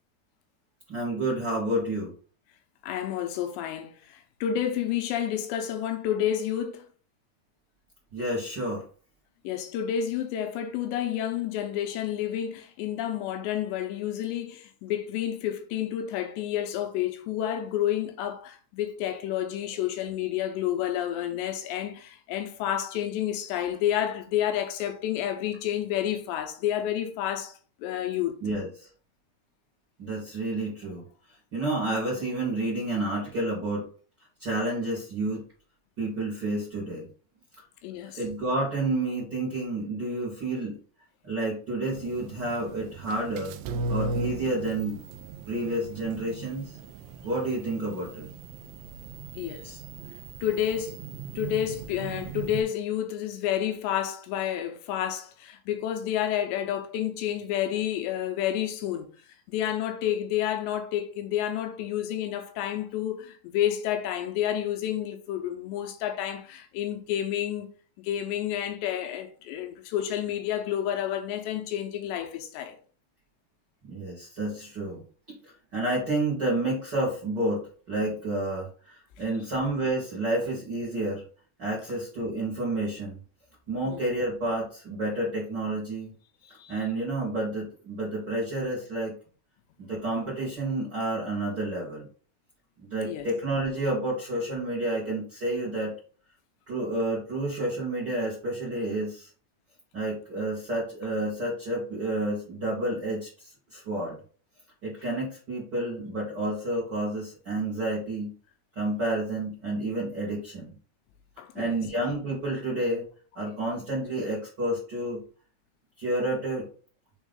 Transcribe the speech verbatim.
I'm good. How about you? I am also fine. Today we we shall discuss upon today's youth. Yes, sure. Yes, today's youth refer to the young generation living in the modern world, usually between fifteen to thirty years of age, who are growing up with technology, social media, global awareness, and and fast changing style. They are they are accepting every change very fast. They are very fast uh, youth. Yes, that's really true. You know, I was even reading an article about challenges youth people face today. Yes. It got in me thinking, do you feel like today's youth have it harder or easier than previous generations? What do you think about it? Yes, today's today's uh, today's youth is very fast by fast because they are ad- adopting change very uh, very soon. They are not take they are not taking they are not using enough time to waste the time. They are using for most the time in gaming, gaming and uh, uh, social media, global awareness, and changing lifestyle. Yes, that's true. And I think the mix of both, like uh, in some ways, life is easier, access to information, more Hmm. career paths, better technology, and you know, but the but the pressure is like the competition are another level. Like Yes. technology about social media, I can say you that true uh, true social media especially is like uh, such uh, such a uh, double-edged sword. It connects people but also causes anxiety, comparison, and even addiction. And Yes. young people today are constantly exposed to curated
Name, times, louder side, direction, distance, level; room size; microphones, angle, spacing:
voice 1, 0.9-2.1 8.1-8.8 19.7-19.8 28.4-28.7 30.0-31.0 31.5-33.9 34.4-35.4 36.0-37.1 38.2-40.8 41.2-43.5 43.9-45.0 45.5-46.7 47.2-48.3 73.8-75.0 75.3-81.2 81.6-83.2 83.7-86.1 86.7-89.1 89.8-92.1 92.9-95.9 96.7-99.3 99.9-104.2 104.8-108.3 108.8-110.7 111.5-113.0 113.3-115.2 116.0-116.7, right 2 dB, 35° right, 1.8 m, -30 dB
voice 2, 2.8-6.8 9.4-28.3 37.8-38.2 49.4-49.8 50.4-51.0 51.4-59.1 59.5-67.7 68.0-72.8 83.9-84.0 86.6-86.7 93.0-93.3 111.4-111.8, left 11 dB, 80° left, 3.0 m, -30 dB
sound 1, 41.9-52.6, right 3 dB, 90° right, 2.9 m, -37 dB
7.3 x 3.6 x 3.7 m
omnidirectional pair, 5.2 m